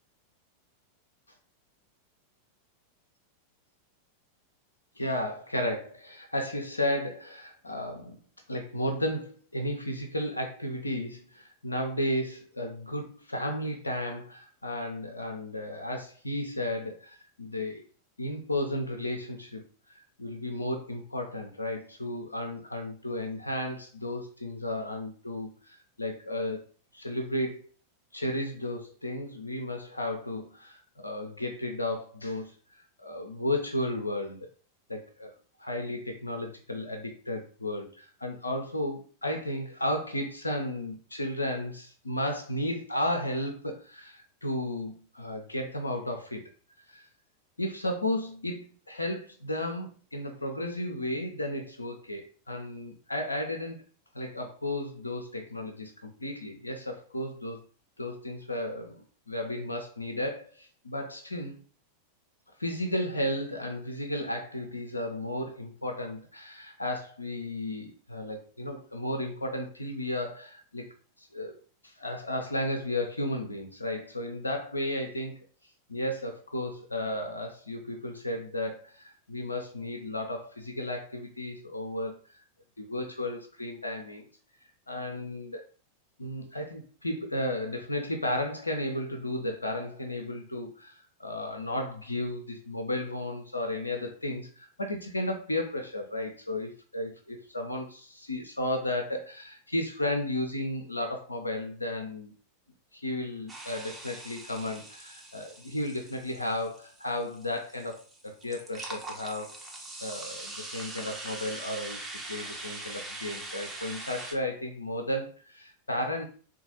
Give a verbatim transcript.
Yeah, correct. As you said, um, like more than any physical activities, nowadays a good family time and and uh, as he said, the in-person relationship will be more important, right? So and and to enhance those things or and to like uh, celebrate, cherish those things, we must have to uh, get rid of those uh, virtual world, like uh, highly technological addicted world. And also I think our kids and children must need our help to uh, get them out of it. If suppose it helps them in a progressive way, then it's okay. And i, I didn't like oppose those technologies completely. Yes, of course, those those things were were being must needed, but still physical health and physical activities are more important, as we uh, like you know more important till we are like uh, as as long as we are human beings, right? So in that way I think, yes, of course, uh, as you people said that we must need a lot of physical activities over the virtual screen timings. And Mm, I think people uh, definitely parents can able to do that. Parents can able to uh, not give these mobile phones or any other things, but it's a kind of peer pressure, right? So if if, if someone see, saw that his friend using a lot of mobile, then he will uh, definitely come and uh, he will definitely have have that kind of uh, peer pressure to have uh, different kind of mobile or else to play different kind of games, right? So in fact, I think more than parent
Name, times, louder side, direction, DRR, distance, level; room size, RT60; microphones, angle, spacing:
voice 1, 5.0-8.2 8.5-17.8 18.2-19.6 19.9-26.6 26.9-27.7 28.1-34.5 34.9-35.3 35.6-46.5 46.9-47.0 47.6-53.8 54.1-57.6 58.0-61.6 62.6-70.9 71.2-71.6 71.8-75.5 75.9-82.2 82.8-84.2 84.9-85.6 86.2-102.3 102.9-109.5 110.0-112.0 112.3-116.2, left 1 dB, 80° left, 3 dB, 0.4 m, -34 dB
sound 1, 103.5-114.3, right 2 dB, 10° right, 0.7 m, -42 dB
3.7 x 2.2 x 2.8 m, 0.41 s
figure-of-eight pair, 90°, 0 cm